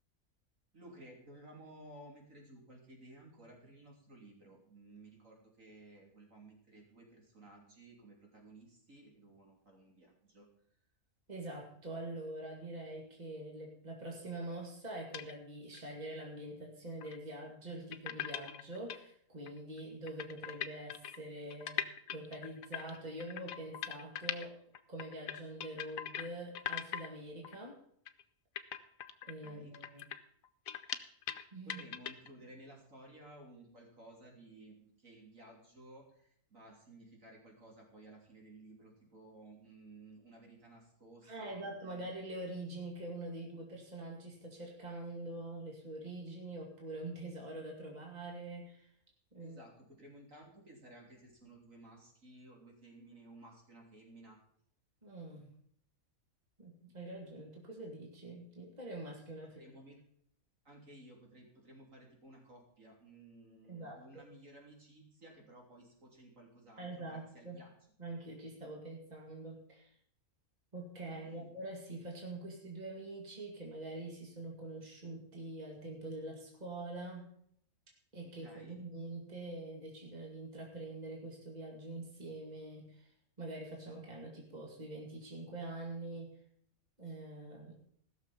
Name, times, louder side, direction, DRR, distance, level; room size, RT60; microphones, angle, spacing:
voice 1, 0.7-10.5 29.4-29.8 31.7-42.1 49.4-54.4 59.4-60.0 60.7-67.7 71.1-71.5 78.2-78.8, right 1 dB, 65° right, 0 dB, 3.5 m, -56 dB
voice 2, 11.3-21.8 22.1-24.6 24.9-27.8 29.3-30.0 31.5-31.8 41.2-48.9 49.3-49.6 55.0-55.5 56.6-59.6 63.7-64.3 66.8-67.6 68.0-69.9 70.7-77.3 78.1-83.1 83.4-86.4 87.0-87.8, right 2 dB, 30° right, 0 dB, 2.5 m, -45 dB
sound 1, 15.1-15.3 15.7-15.8 17.0-17.2 17.9-19.0 19.5-19.6 19.8-19.9 20.1-24.5 24.7-26.3 26.6-27.1 27.4-27.6 28.1-28.2 28.6-31.4 31.7-32.3, left 10 dB, 75° left, 1.2 m, -41 dB
15.5 x 6.6 x 7.0 m, 0.67 s
omnidirectional pair, 1.5 m